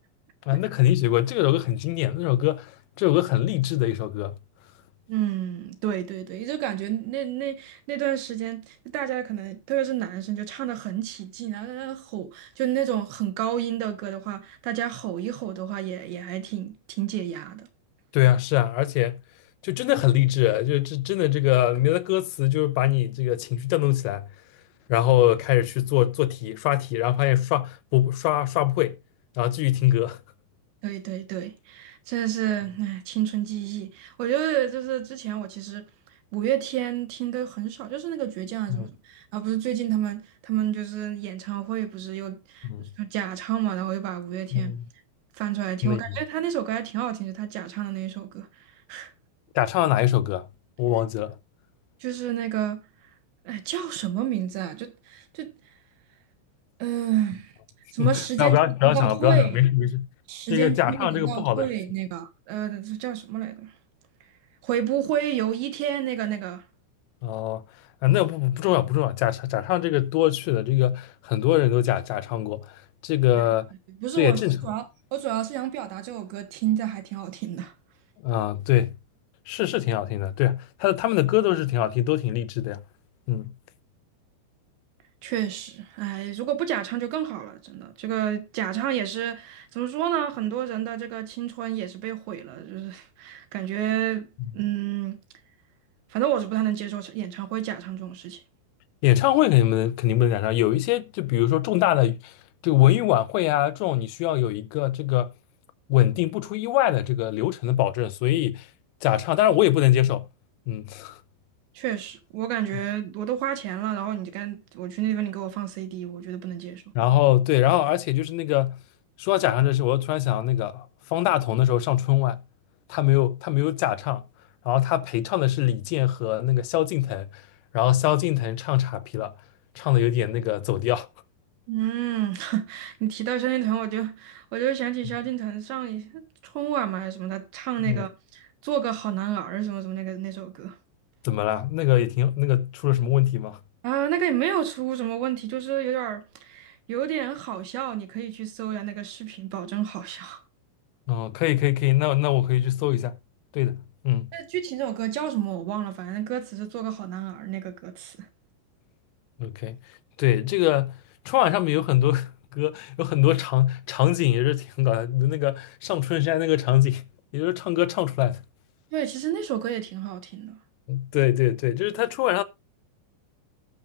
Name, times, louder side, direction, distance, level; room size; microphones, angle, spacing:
voice 1, 0.5-2.7 3.0-4.4 18.1-19.2 19.6-24.3 24.9-29.0 29.4-30.2 38.7-38.9 42.6-42.9 44.5-44.9 45.8-46.0 49.6-50.5 50.8-51.4 58.0-60.1 60.5-61.7 67.2-67.6 68.0-73.7 74.1-74.6 78.2-79.0 79.5-82.8 83.3-83.5 99.0-102.3 102.6-105.3 105.9-108.7 109.0-110.3 110.7-111.2 117.0-118.8 119.2-120.9 121.1-122.4 122.9-124.2 124.7-127.4 127.8-129.3 129.8-131.1 137.8-138.1 141.3-143.6 151.1-153.2 153.5-154.3 159.4-159.8 160.2-161.0 161.3-167.1 167.3-168.4 170.9-172.4, left 15 dB, 85° left, 3.4 m, -22 dB
voice 2, 5.1-17.7 30.8-35.9 36.3-42.7 43.0-44.7 45.4-48.5 48.9-49.1 52.0-52.8 53.5-55.6 56.8-57.5 57.9-58.6 58.8-59.6 60.3-63.7 64.6-66.6 74.0-77.7 85.2-95.2 96.1-98.4 111.8-116.8 131.7-140.8 143.8-150.4 154.3-158.3 168.9-170.6, right 12 dB, 70° right, 3.2 m, -29 dB
18.5 x 6.8 x 2.6 m
omnidirectional pair, 5.8 m